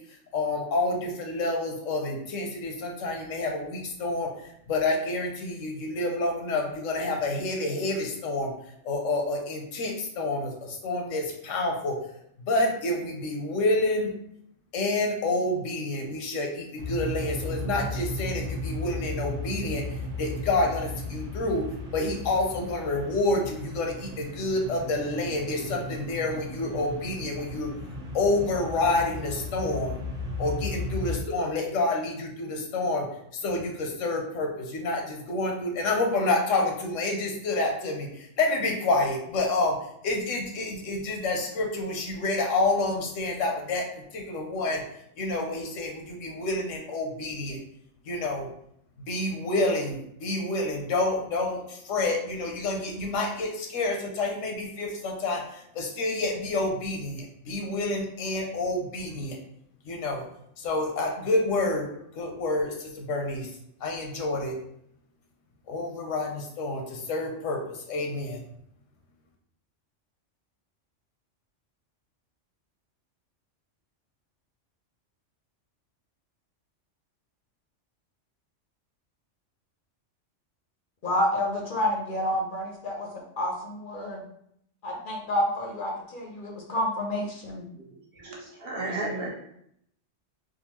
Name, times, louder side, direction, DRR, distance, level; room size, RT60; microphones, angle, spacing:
voice 1, 0.3-8.5 8.8-12.0 12.4-14.1 14.7-19.8 20.2-21.7 21.9-27.7 28.1-30.0 30.4-33.1 33.3-39.8 40.0-43.8 44.1-44.8 45.2-47.6 48.0-48.5 49.1-59.4 59.8-60.2 60.6-61.9 62.1-63.5 63.8-64.5 65.7-68.4, left 2 dB, 90° left, 2 dB, 1.1 m, -28 dB
sound 1, 16.8-31.2, left 1 dB, 90° right, 1.2 m, -35 dB
voice 2, 81.0-84.2 84.8-87.6, left 1 dB, 55° left, -1 dB, 0.6 m, -29 dB
voice 3, 88.2-89.3, right 2 dB, 55° right, -3 dB, 1.0 m, -33 dB
3.8 x 2.3 x 2.9 m, 0.73 s
omnidirectional pair, 1.3 m